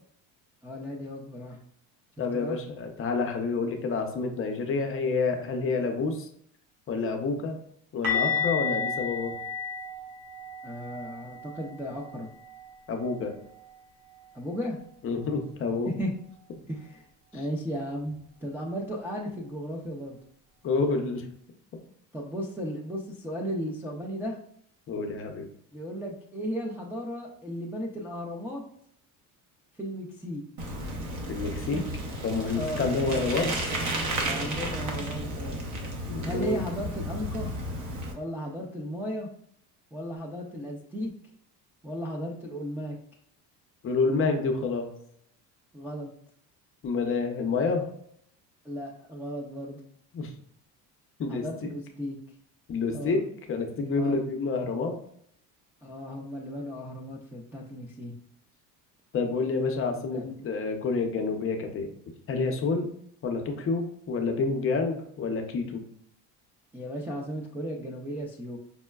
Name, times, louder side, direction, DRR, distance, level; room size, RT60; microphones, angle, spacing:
voice 1, 0.6-1.6 2.3-2.6 10.6-12.3 14.3-14.8 15.9-16.1 16.7-17.0 17.3-20.2 22.1-24.4 25.7-28.6 29.8-30.4 31.7-31.8 32.6-32.9 34.2-35.6 36.2-37.5 38.1-39.3 39.9-41.1 41.8-43.0 45.7-46.1 48.6-49.8 51.3-52.2 52.9-53.2 54.0-54.3 55.8-58.1 59.8-60.4 66.7-68.6, equal, 5° right, -4 dB, 0.4 m, -35 dB
voice 2, 2.2-6.3 6.9-7.6 7.9-9.3 12.9-13.3 15.0-15.9 20.6-21.2 24.9-25.4 31.3-31.8 32.2-33.5 36.1-36.6 43.8-44.9 46.8-47.8 50.1-50.3 51.2-51.7 52.7-53.2 53.5-54.9 59.1-61.9 62.3-62.9 63.2-65.8, left 4 dB, 35° left, 4 dB, 0.6 m, -28 dB
sound 1, 8.0-13.8 14.1-14.3 14.7-14.8 18.1-18.2, left 6 dB, 70° right, 1.4 m, -33 dB
Bicycle, 30.6-38.1, right 1 dB, 50° right, 0.9 m, -33 dB
5.3 x 2.1 x 2.3 m, 0.67 s
cardioid pair, 115°, 39 cm